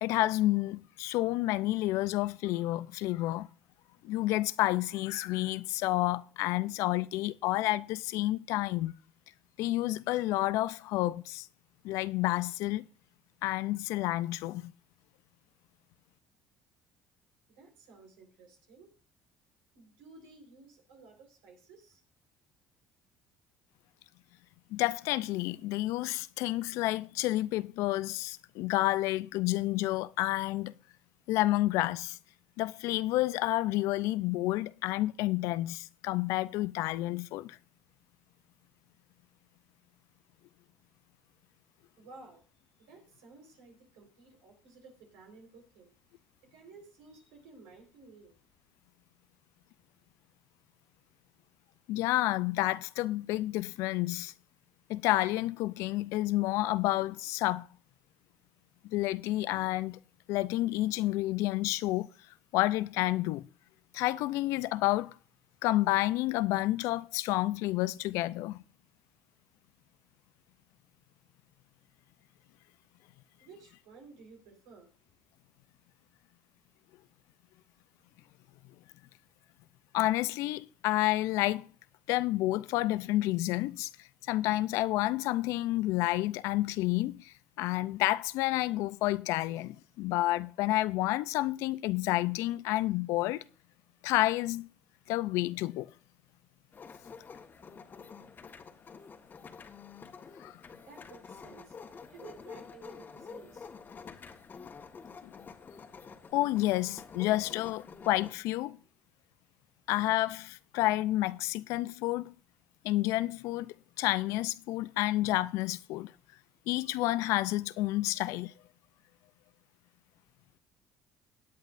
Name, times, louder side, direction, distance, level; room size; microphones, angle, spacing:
voice 1, 0.0-3.5 4.0-8.9 9.6-11.5 11.8-12.9 13.4-14.7 24.7-30.7 31.3-32.2 32.6-37.6 51.9-54.3 54.9-57.7 58.8-60.0 60.3-62.1 62.5-63.5 63.9-65.1 65.6-68.6 79.9-81.7 82.1-83.9 84.3-93.4 94.0-94.7 95.1-95.9 100.4-100.5 105.2-105.3 106.3-108.8 109.9-112.3 112.8-116.1 116.7-118.5, left 17 dB, 75° left, 0.5 m, -30 dB
voice 2, 17.5-18.9 19.7-22.0 42.0-42.4 42.8-45.9 46.4-48.3 73.4-74.9 100.8-101.8 102.1-103.7, right 4 dB, 85° right, 4.4 m, -54 dB
sound 1, 96.7-108.3, left 5 dB, 40° left, 1.5 m, -48 dB
18.0 x 8.6 x 2.6 m
supercardioid pair, 75°, 5 cm